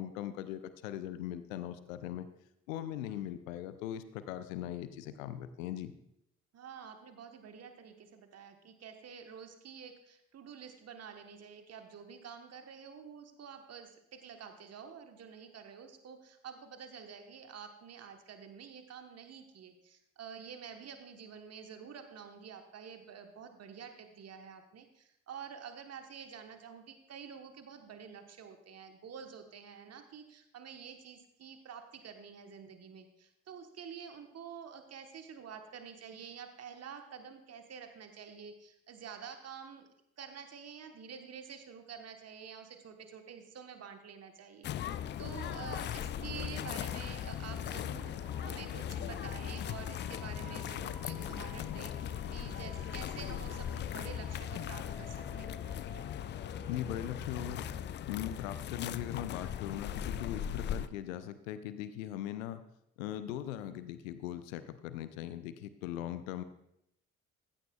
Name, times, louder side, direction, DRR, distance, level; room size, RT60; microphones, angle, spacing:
voice 1, 0.0-2.3 2.7-5.9 56.6-57.6 58.1-62.6 63.0-66.4, left 12 dB, 70° left, 12 dB, 0.7 m, -40 dB
voice 2, 6.5-39.9 40.2-44.7 45.2-51.9 52.3-55.6, right 7 dB, 35° right, 7 dB, 1.2 m, -49 dB
sound 1, 44.6-60.9, left 10 dB, 30° left, 0.3 m, -39 dB
sound 2, 44.7-45.5 45.9-57.8, right 5 dB, 60° right, 1.6 m, -55 dB
15.0 x 10.0 x 2.3 m, 0.78 s
figure-of-eight pair, 45°, 41 cm